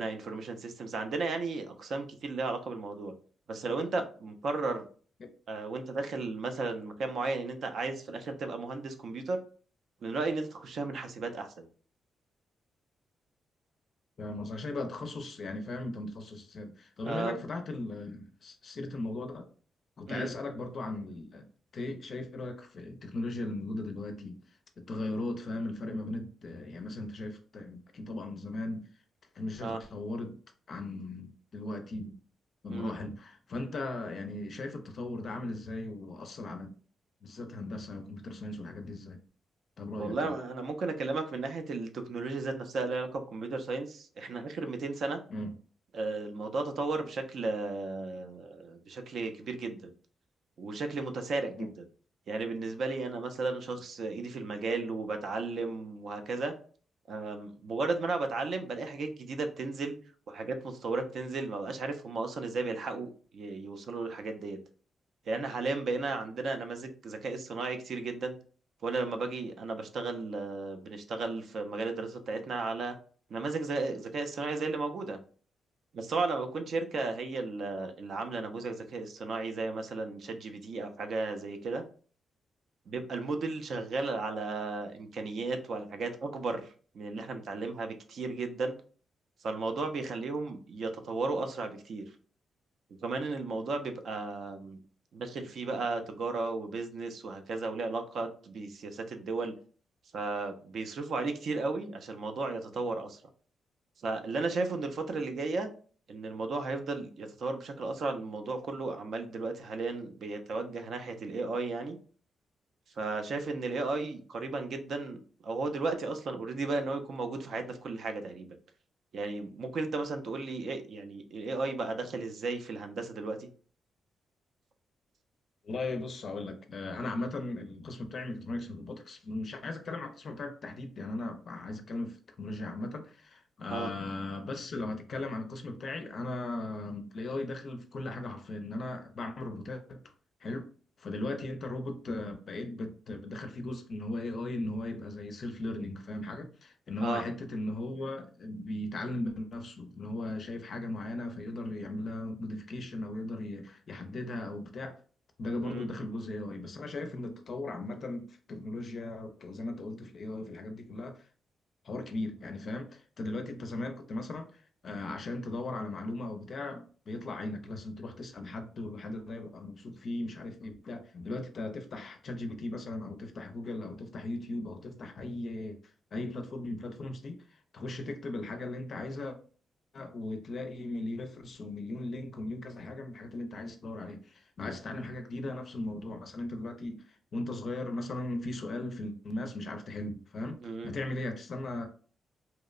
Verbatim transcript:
انفورميشن سيستمز، عندنا يعني اقسام كتير ليها علاقه بالموضوع. بس لو انت مقرر آه وانت داخل مثلا مكان معين ان انت عايز في الاخر تبقى مهندس كمبيوتر، من رايي ان انت تخشها من حاسبات احسن. فاهم قصدي؟ عشان يبقى تخصص يعني، فاهم انت متخصص. طب بما انك آه. فتحت ال- سيره الموضوع ده، كنت عايز مم. اسالك برضو عن ال- ت- شايف ايه رايك في التكنولوجيا اللي موجوده دلوقتي، التغيرات، فاهم الفرق ما بين الت- يعني مثلا انت شايف الت- اكيد طبعا زمان التكنولوجيا اه اتطورت عن دلوقتي مم. بمراحل. فانت يعني شايف التطور ده عامل ازاي واثر على بالذات هندسه وكمبيوتر ساينس والحاجات دي ازاي؟ طب رايك ايه؟ والله انا ممكن اكلمك من ناحيه التكنولوجيا ذات نفسها اللي لها علاقه بكمبيوتر ساينس. احنا اخر مئتين سنه امم. آه، الموضوع تطور بشكل آه، بشكل كبير جدا وشكل متسارع جدا. يعني بالنسبه لي انا مثلا شخص ايدي في المجال وبتعلم وهكذا، آم، مجرد ما انا بتعلم بلاقي حاجات جديده بتنزل وحاجات متطوره بتنزل، ما بقاش عارف هم اصلا ازاي بيلحقوا ي- يوصلوا للحاجات ديت. يعني حاليا بقينا عندنا نماذج ذكاء اصطناعي كتير جدا. وانا لما باجي انا بشتغل آه، بنشتغل في مجال الدراسه بتاعتنا على نماذج ذكاء ذكاء اصطناعي زي اللي موجوده. بس طبعا لما بتكون شركه هي ال- اللي عامله نموذج ذكاء اصطناعي زي مثلا شات جي بي تي او حاجه زي كده، بيبقى الموديل شغال على امكانيات وعلى حاجات اكبر من اللي احنا بنتعلمها بكتير جدا. فالموضوع بيخليهم يتطوروا اسرع بكتير. وكمان ان الموضوع بيبقى داخل فيه بقى تجارة وبيزنس وهكذا وليه علاقة بسياسات الدول، فبيصرفوا عليه كتير قوي عشان الموضوع يتطور أسرع. فاللي أنا شايفه إن الفترة اللي جاية إن الموضوع هيفضل يتطور بشكل أسرع. الموضوع كله عمال دلوقتي حاليا بيتوجه ناحية ال إيه آي يعني. فشايف إن ال إيه آي قريبا جدا، أو هو دلوقتي أصلا أوريدي بقى إن هو يكون موجود في حياتنا في كل حاجة تقريبا. يعني ممكن أنت مثلا تقول لي إيه يعني ال إيه آي بقى داخل إزاي في الهندسة دلوقتي؟ والله بص هقول لك، آه، انا عامه القسم بتاعي ميكاترونكس اند روبوتكس، مش عايز اتكلم عن القسم بتاعي بالتحديد يعني، انا عايز اتكلم في التكنولوجيا عامه. اه آه بس لو هتتكلم عن القسم بتاعي انا، الاي اي داخل في كل حاجه حرفيا، ان انا بعمل روبوتات. حلو. فدلوقتي انت الروبوت آه، بقيت بت- بتدخل فيه جزء ان هو اي اي، ان هو يبقى زي سيلف ليرنينج، فاهم حاجه؟ ان هو اه حته ان هو بيتعلم بنفسه، ان هو شايف حاجه معينه فيقدر يعملها موديفيكيشن او يقدر ي- يحددها او بتاع. ده برضه امم داخل جزء اي اي. بس انا شايف ان التطور عامه في التكنولوجيا زي ما انت قلت في الاي اي في الحاجات دي كلها حوار كبير يعني، فاهم؟ انت دلوقتي انت زمان كنت مثلا آه، عشان تدور على معلومه او بتاع بيطلع عينك، لازم تروح تسال حد والحد ده يبقى موثوق فيه، مش عارف ايه بتاع. دلوقتي انت تفتح شات جي بي تي مثلا، او تفتح جوجل، او تفتح يوتيوب، او تفتح اي اي بلاتفورم من البلاتفورمز دي، تخش تكتب الحاجه اللي انت عايزها وتلاقي مليون ريفرنس ومليون لينك ومليون كذا حاجه من الحاجات اللي انت عايز تدور عليها. لو عايز تتعلم حاجه جديده نفس الموضوع، مثلا انت دلوقتي وانت صغير مثلا في سؤال في الماس مش عارف تحله، فاهم؟ امم هتعمل ايه؟ هتستنى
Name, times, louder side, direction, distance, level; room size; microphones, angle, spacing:
voice 1, 0.0-3.1 3.5-4.9 5.5-9.4 10.0-11.7 17.0-17.4 20.1-20.3 29.6-29.8 32.7-32.9 40.0-45.2 45.9-49.9 50.6-51.8 52.3-56.5 57.1-60.0 60.3-64.6 65.3-68.4 68.8-73.0 73.3-75.2 75.9-81.8 82.9-88.8 89.4-92.0 93.0-94.8 95.1-99.5 100.1-103.2 104.0-105.7 106.1-112.0 113.0-118.5 119.1-123.5 133.7-133.9 147.0-147.2 155.6-155.9 190.6-190.9, right 3 dB, 55° right, 0.4 m, -34 dB
voice 2, 14.2-19.5 20.0-21.5 21.7-24.4 24.8-28.9 29.3-30.4 30.7-32.2 32.6-36.8 37.2-39.2 39.8-40.3 45.3-45.5 51.6-51.7 125.6-140.0 140.4-140.7 141.0-155.0 155.4-161.3 161.8-175.8 176.1-179.4 179.9-191.9, left 2 dB, 45° left, 0.4 m, -38 dB
2.7 x 2.0 x 2.3 m
wide cardioid pair, 145°, 0 cm